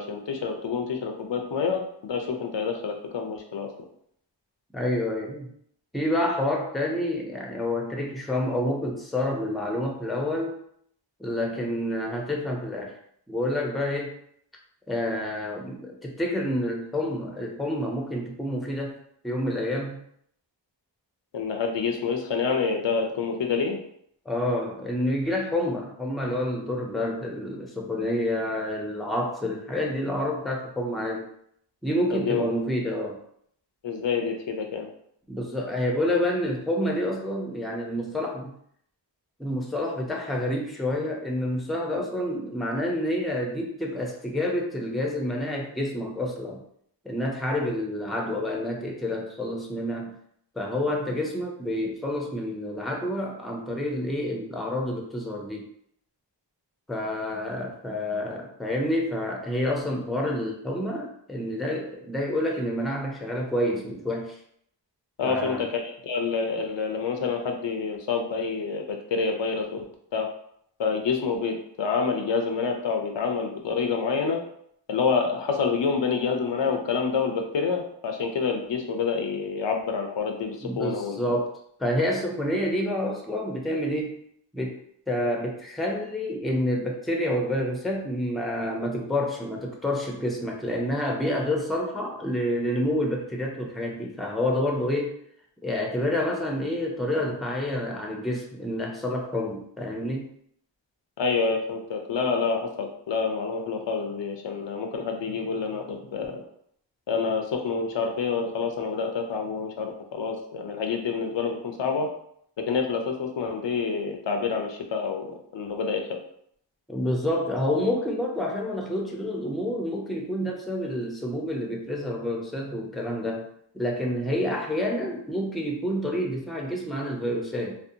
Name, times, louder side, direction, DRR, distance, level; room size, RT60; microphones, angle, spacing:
voice 1, 0.0-3.7 21.3-23.8 32.1-32.4 33.8-34.9 65.2-69.8 70.1-70.3 70.8-74.4 74.9-81.4 101.2-106.4 107.1-112.1 112.7-116.0, left 5 dB, 75° left, 3 dB, 0.5 m, -27 dB
voice 2, 4.7-5.5 5.9-10.6 11.2-12.9 13.3-14.2 14.9-19.0 19.2-20.0 24.3-31.3 31.8-33.2 35.3-38.5 39.4-46.6 47.0-50.2 50.6-55.7 56.9-64.4 65.2-65.7 80.6-84.2 84.5-84.8 85.1-95.2 95.6-100.3 116.9-123.5 123.7-127.8, left 1 dB, ahead, 0 dB, 0.5 m, -28 dB
2.6 x 2.1 x 2.6 m, 0.69 s
wide cardioid pair, 40°, 45 cm